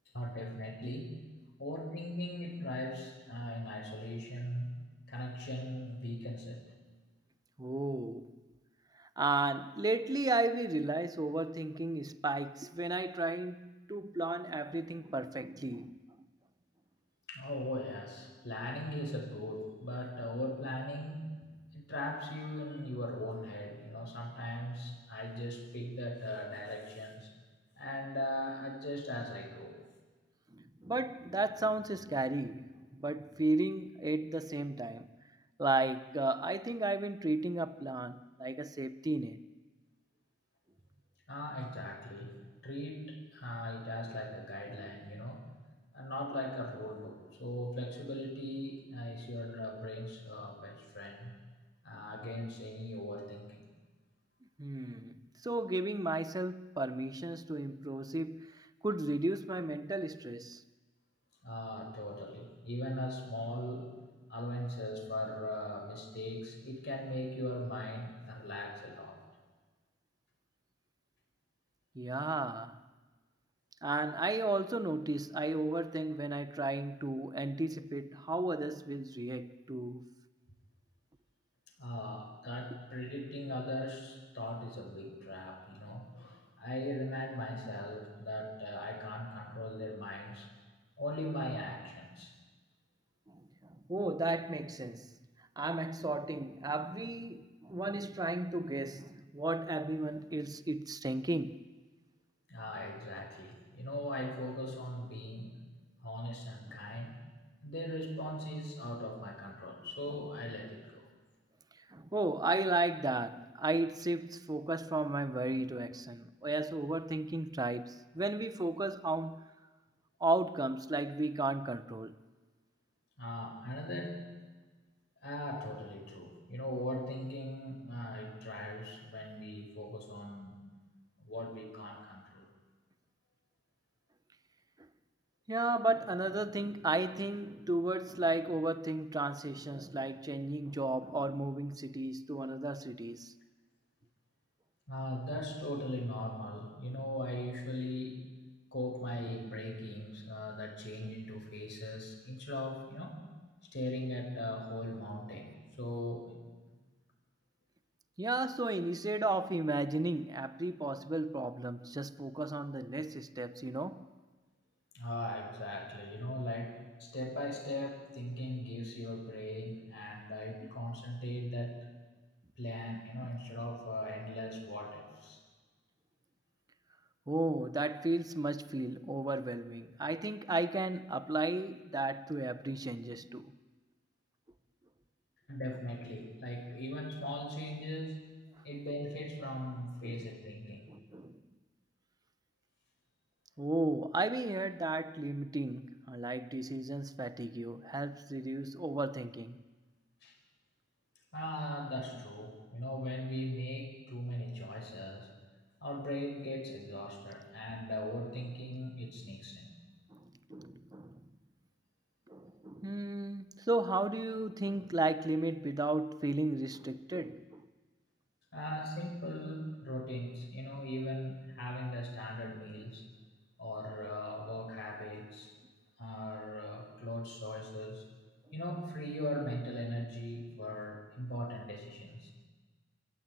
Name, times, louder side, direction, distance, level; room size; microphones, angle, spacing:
voice 1, 0.1-1.2 1.6-4.8 5.1-6.6 17.3-21.4 21.7-27.3 27.7-29.8 41.3-42.3 42.6-45.4 45.9-51.3 51.8-53.7 61.4-63.9 64.3-69.2 81.8-90.5 91.0-92.3 102.5-105.6 106.0-107.2 107.6-111.1 123.2-124.2 125.2-130.6 131.2-132.5 144.9-148.2 148.7-153.2 153.7-156.4 164.9-171.7 172.6-175.4 185.5-188.2 188.6-190.8 200.2-200.4 201.3-205.3 205.8-209.7 218.5-223.1 223.6-225.5 226.0-228.0 228.5-232.3, left 1 dB, 65° left, 5.0 m, -40 dB
voice 2, 7.6-8.4 9.0-16.0 30.5-35.1 35.6-39.4 54.6-60.6 71.9-72.8 73.8-80.1 93.3-95.1 95.6-101.6 110.1-110.2 111.9-119.4 120.2-122.2 134.8-134.9 135.5-143.3 146.9-147.0 158.2-164.0 177.3-183.5 190.0-190.1 190.9-191.4 193.6-199.6 210.1-211.2 212.3-217.6, right 2 dB, 20° right, 0.8 m, -34 dB
27.0 x 15.0 x 9.0 m
head